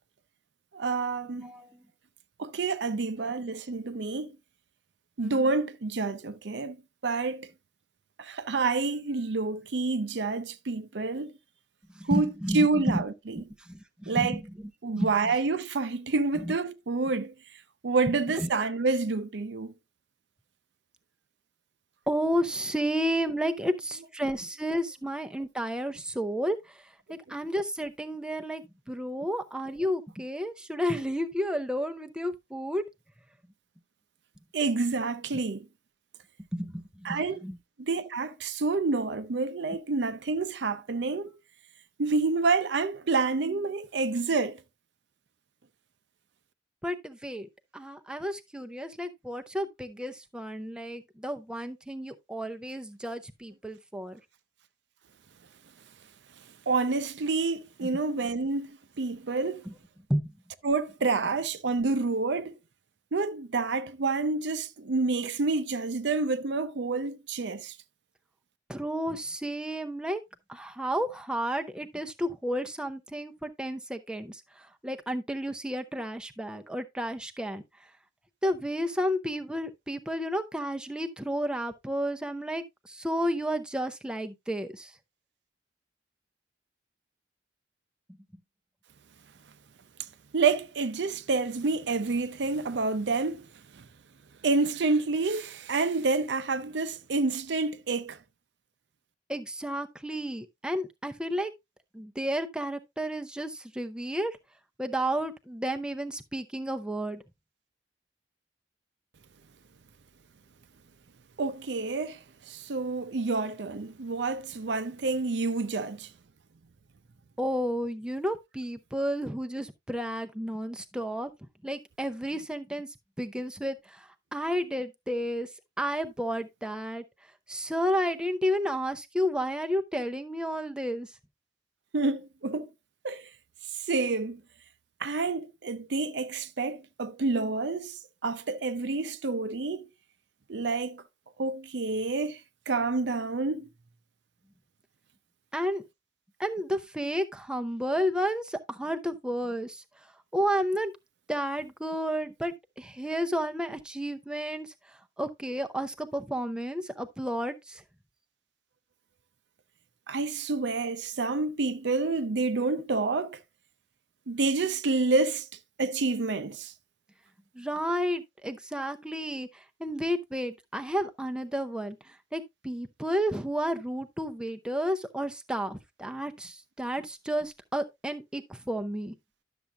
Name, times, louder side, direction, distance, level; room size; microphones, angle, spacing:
voice 1, 0.7-1.5 2.4-4.3 5.2-6.8 7.0-7.5 8.2-11.3 12.1-12.3 12.5-13.3 14.1-14.4 14.8-17.3 17.8-19.7 29.2-29.3 34.5-35.7 37.0-37.4 37.8-41.3 42.0-44.6 56.7-58.7 59.0-59.7 60.6-62.6 63.1-67.7 90.3-93.4 94.4-98.2 111.4-112.2 112.5-116.1 131.9-132.7 133.0-133.3 133.9-134.4 135.0-137.9 138.2-139.9 140.5-141.0 141.4-142.4 142.7-143.7 160.1-163.4 164.3-165.5 165.8-166.7, right 3 dB, 70° right, 0.6 m, -28 dB
voice 2, 5.2-5.6 11.9-13.0 13.4-14.4 15.0-15.1 16.3-16.5 18.1-18.5 22.1-32.8 36.5-37.6 46.8-47.5 47.7-54.2 59.7-59.8 60.1-60.3 68.7-70.2 70.5-77.6 78.4-84.9 99.3-101.5 101.9-104.4 104.8-107.2 117.4-121.3 121.6-122.9 123.2-125.5 125.8-127.0 127.5-131.1 145.5-145.8 146.4-149.8 150.3-150.9 151.3-157.8 167.5-179.1, equal, 5° right, 0.6 m, -32 dB
11.5 x 6.9 x 2.3 m
head